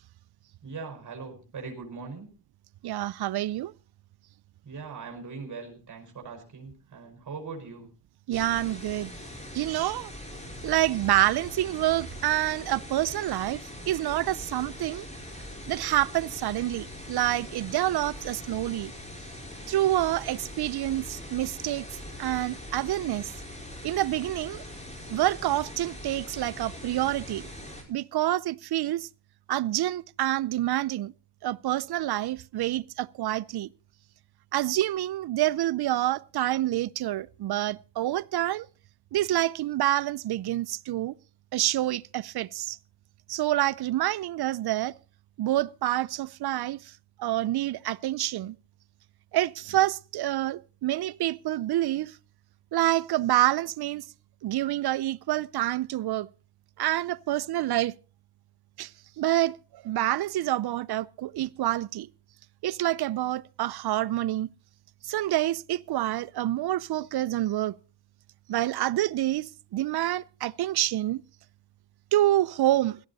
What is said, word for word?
Yeah, hello. Very good morning. Yeah, how are you? Yeah, I am doing well. Thanks for asking. And how about you? Yeah, I'm good. You know, like balancing work and a personal life is not a something that happens suddenly. Like it develops uh, slowly through our experience, mistakes, and awareness. In the beginning, work often takes like a priority because it feels urgent and demanding. A personal life waits uh, quietly assuming there will be a time later, but over time this like imbalance begins to uh, show it effects, so like reminding us that both parts of life uh, need attention. At first, uh, many people believe like a balance means giving a equal time to work and a personal life, but balance is about a qu- equality. It's like about a harmony. Some days require a more focus on work, while other days demand attention to home.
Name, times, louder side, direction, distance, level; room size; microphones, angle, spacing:
voice 1, 0.6-2.3 4.6-7.9, right 4 dB, 45° right, 4.9 m, -40 dB
voice 2, 2.8-3.7 8.3-9.1 9.5-10.1 10.6-15.1 15.7-18.9 19.7-21.9 22.2-23.3 23.8-24.6 25.1-27.5 27.9-29.1 29.5-31.1 31.4-33.7 34.5-38.7 39.1-41.1 41.5-42.8 43.3-44.9 45.4-46.8 47.2-48.6 49.3-52.1 52.7-54.0 54.4-56.3 56.8-57.9 58.8-58.9 59.2-62.1 62.6-64.5 65.1-67.7 68.5-71.2 72.1-73.0, right 14 dB, 65° right, 0.6 m, -27 dB
sound 1, 8.3-27.8, left 1 dB, 15° left, 4.6 m, -42 dB
17.0 x 12.5 x 4.1 m
cardioid pair, 85°, 42 cm